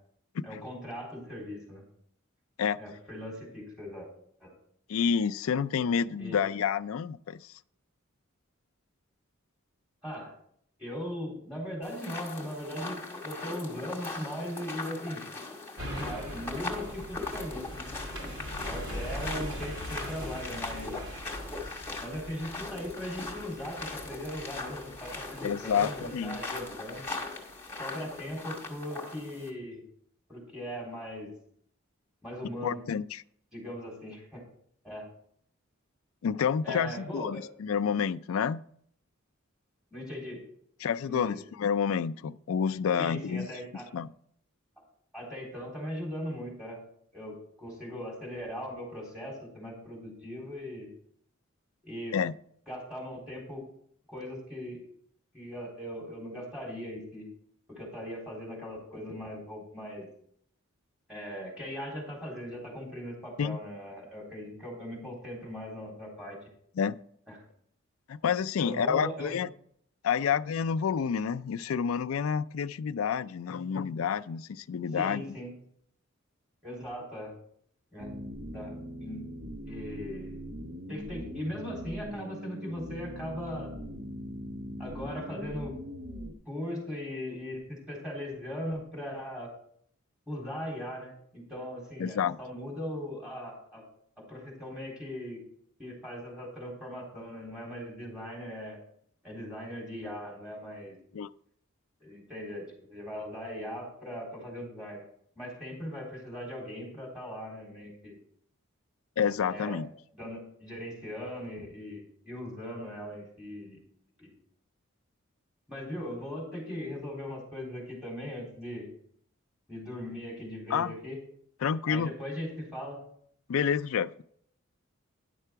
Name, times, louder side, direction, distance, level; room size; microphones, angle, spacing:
voice 1, 0.4-1.8 2.8-4.1 4.4-4.5 6.2-6.4 10.0-10.3 10.8-15.2 16.1-17.9 18.6-20.9 22.0-27.1 27.8-29.8 30.3-31.3 32.2-32.8 33.5-34.4 34.8-35.1 36.6-37.4 39.9-40.4 41.0-41.4 43.0-43.9 45.1-46.8 47.1-50.9 51.8-52.2 52.7-53.6 54.1-54.9 55.3-57.3 57.7-60.1 61.1-66.4 67.3-67.4 68.6-69.4 74.9-75.5 76.6-77.4 77.9-78.1 78.5-79.3 79.7-80.4 80.9-83.7 84.8-85.8 86.5-89.5 90.3-93.8 94.2-95.4 95.8-98.8 99.2-101.0 102.0-105.1 105.4-108.2 109.5-109.8 110.1-113.8 114.2-114.3 115.7-118.9 119.7-121.2 121.9-123.0, equal, 5° right, 3.7 m, -39 dB
voice 2, 4.9-7.5 25.4-26.4 32.6-33.2 36.2-38.6 40.8-43.5 43.9-44.1 52.1-52.3 63.4-63.6 66.8-67.0 68.1-69.5 70.0-75.2 92.0-92.4 101.1-101.3 109.2-109.9 120.7-120.9 121.6-122.1 123.5-124.2, left 7 dB, 80° left, 0.4 m, -29 dB
sound 1, 11.8-29.5, left 3 dB, 10° left, 1.9 m, -40 dB
sound 2, 15.8-27.2 27.7-27.8, equal, 65° right, 2.5 m, -42 dB
sound 3, 78.0-86.3, equal, 45° right, 0.9 m, -41 dB
11.0 x 6.7 x 4.6 m
head